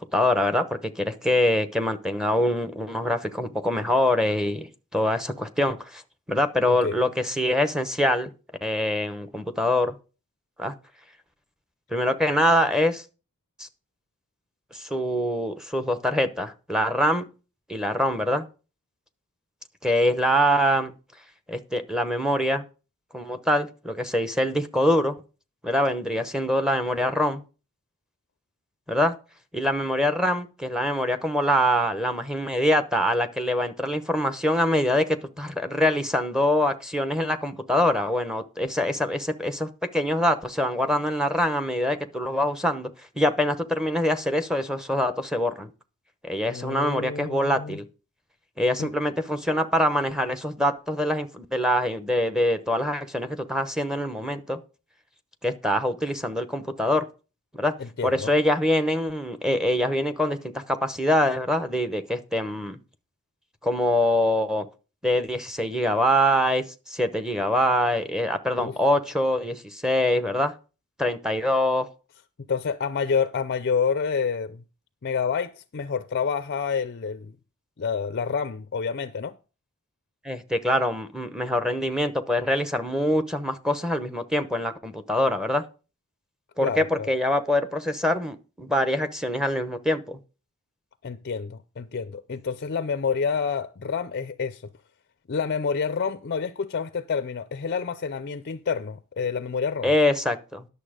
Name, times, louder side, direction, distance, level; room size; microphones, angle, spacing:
voice 1, 0.0-6.0 6.3-8.3 8.6-10.0 10.6-10.7 11.9-13.0 13.6-13.7 14.7-17.2 17.7-18.5 19.8-20.9 21.5-22.6 23.1-25.2 25.6-27.4 28.9-29.1 29.5-42.9 43.2-45.7 46.2-47.9 48.6-54.6 55.4-57.1 57.5-57.7 58.0-62.8 63.6-64.7 65.0-70.5 71.0-71.9 80.2-85.6 86.6-90.2 99.8-100.7, left 1 dB, 5° right, 0.8 m, -24 dB
voice 2, 6.7-7.0 46.5-47.8 48.8-48.9 57.8-58.3 68.6-68.8 72.5-74.6 75.0-77.3 77.8-79.4 86.6-87.1 91.0-94.6 95.3-99.9, left 6 dB, 45° left, 0.5 m, -28 dB
11.0 x 6.8 x 5.0 m
head